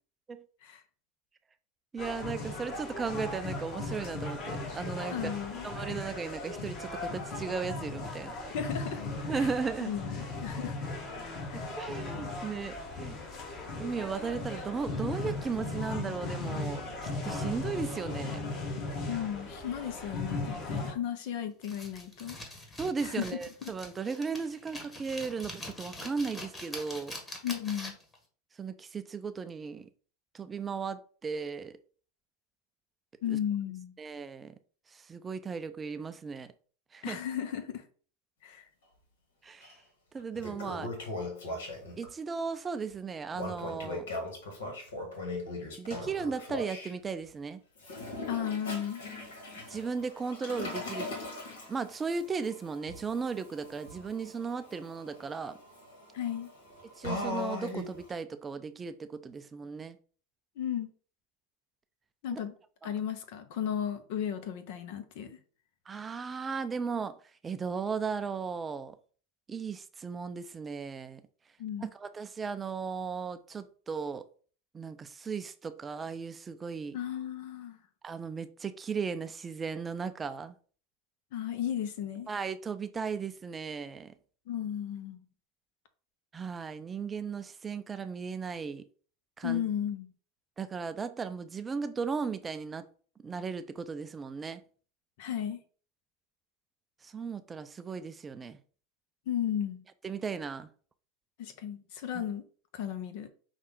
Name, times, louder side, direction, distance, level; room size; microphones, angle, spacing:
voice 1, 1.9-5.3 5.6-8.4 9.3-9.9 11.7-13.2 13.8-18.4 22.8-27.2 28.6-29.9 30.3-31.8 33.3-33.4 34.0-34.5 34.9-36.5 36.9-37.2 39.4-39.7 40.1-40.9 42.0-44.1 45.8-47.6 49.7-51.1 51.7-55.6 57.0-60.0 62.3-62.4 62.8-62.9 65.9-67.2 67.4-69.0 69.5-71.2 71.8-74.2 74.7-77.0 78.0-80.6 82.3-84.1 86.3-88.8 89.4-89.6 90.6-92.9 93.2-94.6 97.0-98.6 100.0-100.7 102.1-102.2, right 5 dB, 20° right, 0.4 m, -36 dB
sound 1, 2.0-20.9, left 3 dB, 45° left, 1.8 m, -37 dB
voice 2, 5.1-5.7 8.5-9.0 9.4-9.5 9.8-10.8 11.5-11.7 19.1-22.4 23.0-23.3 23.6-23.7 27.4-27.9 33.2-33.9 37.0-37.8 38.4-38.6 48.3-49.0 56.1-56.5 60.6-60.9 62.2-62.5 62.8-65.4 71.6-71.9 76.9-77.8 81.3-82.3 84.5-85.2 89.4-90.1 95.2-95.6 99.3-99.8 101.4-102.4 102.7-103.3, left 9 dB, 65° left, 0.8 m, -34 dB
sound 2, 21.6-28.2, left 1 dB, 20° left, 1.4 m, -44 dB
Toilet flush, 39.6-39.7 40.2-42.1 43.3-46.9 47.8-58.1, left 2 dB, 85° left, 1.5 m, -40 dB
5.4 x 2.4 x 3.7 m
hypercardioid pair, 100°, 0 cm